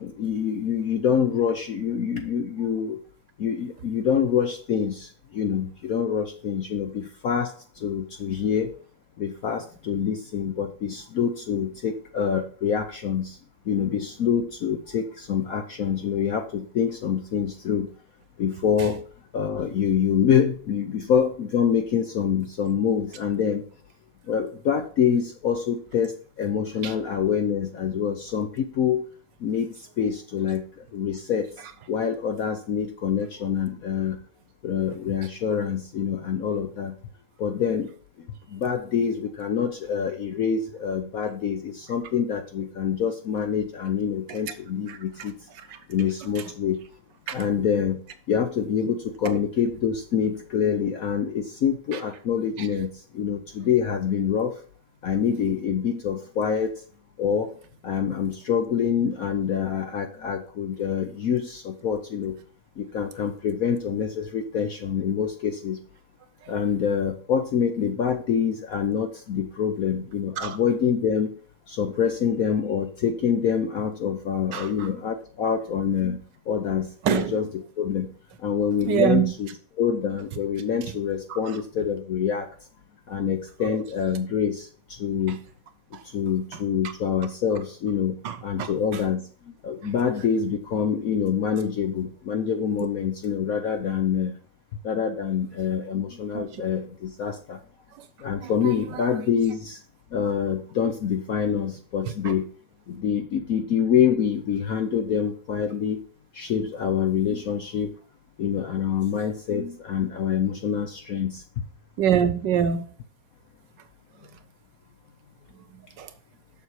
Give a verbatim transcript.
you you, you don't rush you you you you you you don't rush things, you know, you don't rush things, you know, be fast to to hear, be fast to listen, but be slow to take uh reactions, you know, be slow to take some actions, you know, you have to think some things through before uh you you make you- before before making some some moves. And then well, bad days also test emotional awareness as well. Some people need space to like reset, while others need connection and uh, uh, reassurance, you know, and all of that. But then, bad days we cannot uh, erase uh, bad days. It's something that we can just manage and you know tend to live with it in a smooth way. And uh, you have to be able to communicate those needs clearly, and a simple acknowledgement, you know, today has been rough, I need a, a bit of quiet, or i'm, I'm struggling and uh, I, I could uh, use support, you know, you can, can prevent unnecessary tension in most cases. And uh, ultimately bad days are not the problem, you know, avoiding them, suppressing them, or taking them out of uh, uh, you know out, out on uh, others is just the problem. And when we Yeah. learn to slow down, when we learn to respond instead of react, and extend uh, grace to to to to ourselves, you know, and to others, uh, bad days become you know manageable, manageable moments, you know, rather than uh, rather than uh, emotional uh, disaster. And for me, bad days uh, don't define us, but the the, the, the, the way we, we handle them quietly shapes our relationship, you know, and our mindsets and our emotional strengths. Yeah, yeah.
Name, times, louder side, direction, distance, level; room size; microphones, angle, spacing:
voice 1, 0.0-3.0 3.4-8.7 9.2-13.4 13.6-17.9 18.4-19.0 19.3-23.7 24.3-29.1 29.4-31.5 31.9-34.2 34.6-37.0 37.4-45.5 45.9-46.8 47.3-48.0 48.3-54.6 55.0-56.8 57.2-57.5 57.8-62.4 62.8-65.8 66.5-71.4 71.7-77.5 77.8-78.1 78.4-79.5 79.8-82.5 83.1-85.4 85.9-94.4 94.8-97.6 98.2-99.8 100.1-102.5 102.9-106.0 106.3-108.0 108.4-111.4, left 7 dB, 65° left, 0.9 m, -26 dB
voice 2, 44.9-45.3 45.6-45.8 46.4-46.5 47.3-47.4 49.2-49.4 51.9-52.0 52.6-52.9 66.4-66.5 70.4-70.6 74.5-74.9 77.0-77.4 78.9-79.3 80.8-80.9 81.3-81.4 83.7-83.8 85.3-85.4 85.9-86.0 86.5-86.9 88.2-89.0 89.8-89.9 96.3-96.6 97.9-98.1 98.4-99.1 102.2-102.3 112.0-112.9 115.7-116.1, right 9 dB, 70° right, 1.4 m, -27 dB
7.1 x 6.4 x 4.7 m
omnidirectional pair, 2.2 m